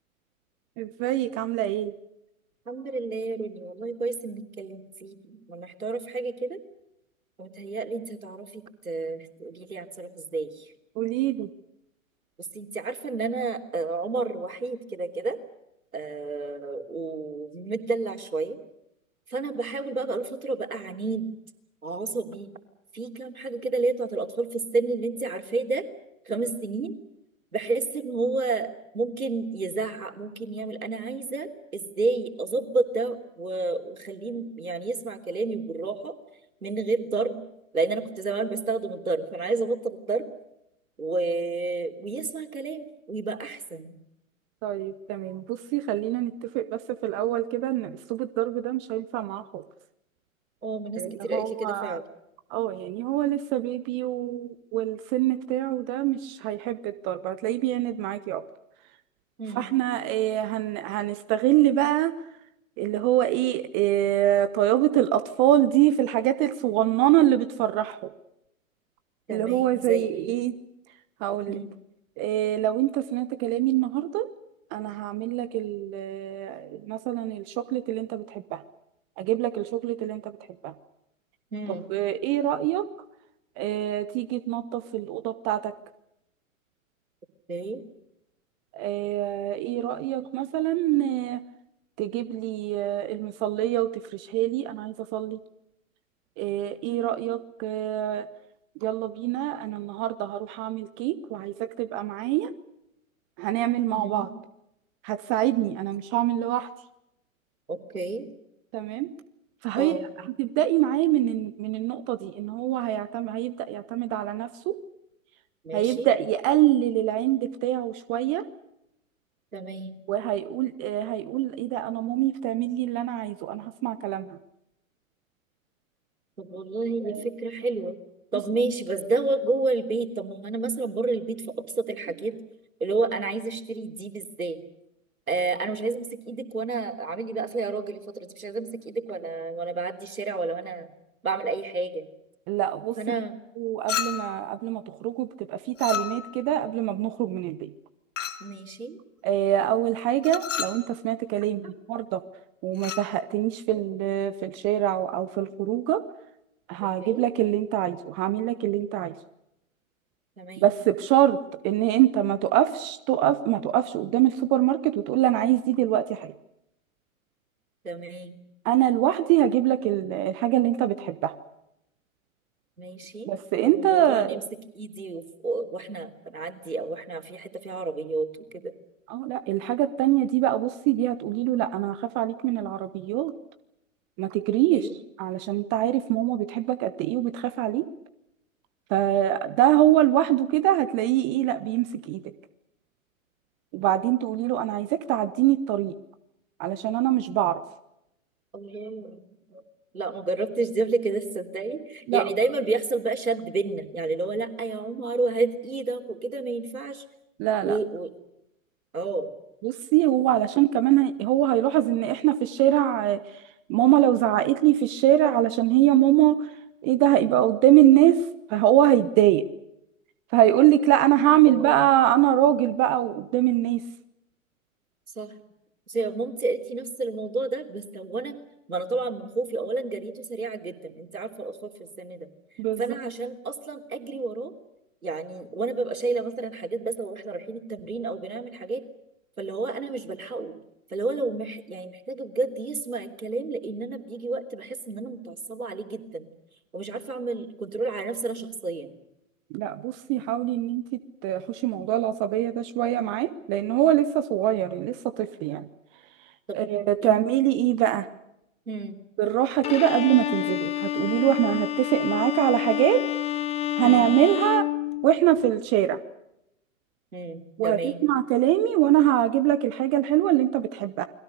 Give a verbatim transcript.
ازيك عاملة ايه؟ الحمد لله يا رودي، والله كويس انك كلمتيني. انا محتاره في حاجه كده، ومتهيألي انت هتعرفي ت- تقولي لي هتصرف ازاي. قوليلي. بس انت عارفه ان انا آه، عمر وحيد كده كده، آه، ومتدلع شويه. فانا بحاول بقى بقى فتره بقى عنيد عصبي في كام حاجه كده اللي هي بتاعت الاطفال في السن اللي انت عارفاه ده، خمس سنين. بحس ان هو ممكن يزعق، ممكن يعمل. انا عايزه ازاي اظبط ده و- واخليه يعني يسمع كلامي بالراحه من غير ضرب، لان انا كنت زمان بستخدم الضرب، فانا عايزه ابطل الضرب و... ويسمع كلامي ويبقى احسن. طيب تمام، بصي خلينا نتفق بس في الأول كده إن أسلوب الضرب ده مش هينفع معاه خالص. اه، ما ناس لأن كتير قالت لي هو كده فعلا. اه يعني هو لسه بيبي و... والسن بتاعه ده مش هيحب الضرب، هتلاقيه بيعند معاكي أكتر. مم. فاحنا آه، هن... هنستغل بقى اللي هو ايه آه، طيابة الأطفال دي في الحاجات الصغننة اللي بتفرحهم. اللي هو تمام، زي زي ايه؟ ايه؟ هقولك. مم. إيه لو انت سمعت كلامي النهارده، انا هعمل لك ال- مثلا الشوكليت اللي انت بتحبها، اجيب لك الشوكليت اللي انت بتحبها. طب مم. ايه رأيك؟ إيه تيجي تنظف الأوضة بتاعتك؟ اوكي. إيه ايه رأيك مثلا؟ آه، تجيب لي آه، المصلية وتفرشها لي، انا عايزة اصلي. ايه إيه رأيك؟ آه، يلا بينا، انا النهارده هروح اعمل كيك وعايزاك تبقى معايا، هنعمل مع مم. بعض، هتساعدني انا مش هعمل لوحدي. اوكي. تمام. فهي اه. هتبدأي معاه من من النقطة دي، ان هو هيعتمد هيبدأ يعتمد على نفسه، ماشي. هيبدأ يقلل العند بتاعه شوية، تمام. وهيقول آه، هيقول ايه ده، انا مامي بتعمل لي اللي انا عايزه، انا هسمع كلامها. طب والله هي فكرة حلوة. طب بص، ماشي، بس ده هو جوه البيت. طب ما هو انا مثلا بره البيت في ابسط الحاجات، اللي هو انا عايزه اشتري دي بالذات. آه انا مش عايزه امسك ايدك وانا عامل لي بقى فيها راجل الفتره دي، مش عايزه امسك ايدك وانا وانا بعدي الشارع ولا وانا بعمل اي حاجه. لا بصي، فانا قبل ما قبل ما تخرجوا بتبقى في تعليمات كده قبل ما بنخرج من البيت. ماشي. آه، اول حاجه، لو انت سمعت كلامي النهارده وما زهقتنيش في ال- في الشارع او في الخروجه، هجيب اوكي. لك اللي انت عايزه، هعمل لك اللي انت عايزه. تمام. بس بشرط ان انت ما تقفش تقف ما تقفش قدام السوبر ماركت وتقول لي انا عايز دي دلوقتي حالا. تمام. انا لوحدي هجيب لك ال- الحاجه اللي انت بتحبها. ماشي. بس طب انت وموضوع ان امسك ايدي وف- واحنا بنعدي او احنا في حته فيها عربيات وكده؟ اه لا، الحاجه التانية دي بقى، بصي دي هتقولي له لا انا هخاف عليك من العربيات، ما تجريش، اوكي. علشان انت عارف ماما بتحبك قد ايه وبتخاف عليك. فده هو لوحده كده هتلاقيه ايه، لا بيمسك ايدك. وبعدين تقولي له انا عايزاك تعديني الطريق علشان انا مش بعرف. الله. لا، ما جربتش دي قبل كده تصدقي. يعني لا دايما بيحصل بقى شد بينا، يعني اللي هو لا يا عمر وهات ايدك وكده ما ينفعش. لا و لا، و اه. بصي هو علشان كمان هي- هو هيلاحظ ان احنا في الشارع، آه، ماما لو زعقت لي في الشارع علشان هي ماما، ايه ده هيبقى قدام الناس، فهو هيتضايق، فهيقول لك لا انا هعمل اه، بقى، انا راجل بقى وقدام الناس. صح. زي مامتي قالت لي نفس الموضوع ده، بس لو انا، ما انا طبعا من خوفي اولا جريته سريعه جدا، انت عارفه الاطفال في السن ده. فانا بالظبط. عشان اصلا اجري وراه، يعني وانا ببقى شايله مثلا حاجات، بس لو احنا رايحين التمرين او بنعمل حاجات، فاللي هو انا مش بلحقه. فاللي هو لو مح يعني محتاجه بجد يسمع الكلام، لان انا بيجي وقت بحس ان انا متعصبه عليه جدا، ومش عارفه اعمل كنترول على نفسي انا شخصيا. لا بصي، حاولي ان انت تحوشي موضوع العصبية ده شوية معاه، لان هو لسه صغير لسه طفل يعني. طب. أه تعملي ايه بقى؟ مم. بالراحة كده، قبل ما تنزلوا هتقولي له احنا هنتفق معاك على حاجات مم. هنعملها واحنا في الشارع، مم. تمام. وهتسمع كلامي وانا هجيب لك الحاجة الحلوة اللي انت بتحبها.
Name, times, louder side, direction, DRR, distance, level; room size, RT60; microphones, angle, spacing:
voice 1, 0.8-1.9 11.0-11.5 44.6-49.6 51.0-52.0 52.5-58.4 59.5-62.1 62.8-68.0 69.3-70.6 71.2-71.6 72.2-74.3 74.7-78.6 79.2-80.3 80.6-80.7 81.7-82.9 83.6-85.7 88.7-91.4 92.0-95.4 96.4-98.3 98.8-102.5 103.4-104.3 105.0-106.7 108.7-109.1 109.6-110.0 110.4-114.8 115.7-118.4 120.1-124.3 127.0-127.2 142.5-143.0 143.6-147.7 149.2-152.2 152.6-156.0 156.7-159.1 160.6-161.4 161.6-166.3 168.6-171.3 173.3-174.4 179.1-183.3 184.2-184.9 185.2-187.9 188.9-192.2 193.7-195.9 196.6-197.6 202.1-202.3 207.4-207.8 209.6-213.2 213.7-216.5 216.8-218.2 218.5-219.4 220.3-223.8 232.6-233.0 249.5-255.7 256.5-258.1 259.2-263.0 263.8-264.7 265.0-266.0 267.6-271.0, right 13 dB, 30° right, 12 dB, 1.1 m, -24 dB
voice 2, 2.7-6.6 7.4-10.7 12.5-15.4 15.9-18.6 19.3-21.3 21.8-22.5 22.9-25.8 26.3-26.9 27.5-28.7 28.9-36.1 36.6-37.4 37.7-40.2 41.0-44.0 50.6-52.0 59.4-59.7 69.3-70.4 71.5-71.7 81.5-81.9 87.5-87.8 104.0-104.3 107.7-108.3 109.8-110.0 115.6-116.1 119.5-119.9 126.4-128.0 128.3-132.4 132.8-134.6 135.3-140.9 141.2-142.1 143.0-143.4 148.4-149.0 151.6-151.7 153.7-153.8 157.0-157.2 160.4-160.7 167.8-168.4 172.8-173.3 173.7-174.4 174.8-178.7 184.7-184.9 198.5-199.2 199.5-199.6 199.9-207.0 207.6-208.1 208.9-209.3 221.5-221.8 225.2-225.3 225.9-228.3 228.7-232.3 232.8-234.5 235.0-238.8 239.4-240.6 240.9-246.3 246.7-248.9 256.5-256.6 257.0-257.2 258.7-259.0 263.8-264.1 267.1-268.0, right 3 dB, 80° right, 7 dB, 3.5 m, -30 dB
Chink clink, 143.9-144.5 145.8-146.5 148.2-148.5 150.2-150.9 152.8-153.1, left 9 dB, 60° left, 2.7 m, -31 dB
Bowed string instrument, 259.6-265.6, left 13 dB, 15° left, 1.0 m, -29 dB
30.0 x 22.0 x 6.7 m, 0.82 s
figure-of-eight pair, 115°, 42 cm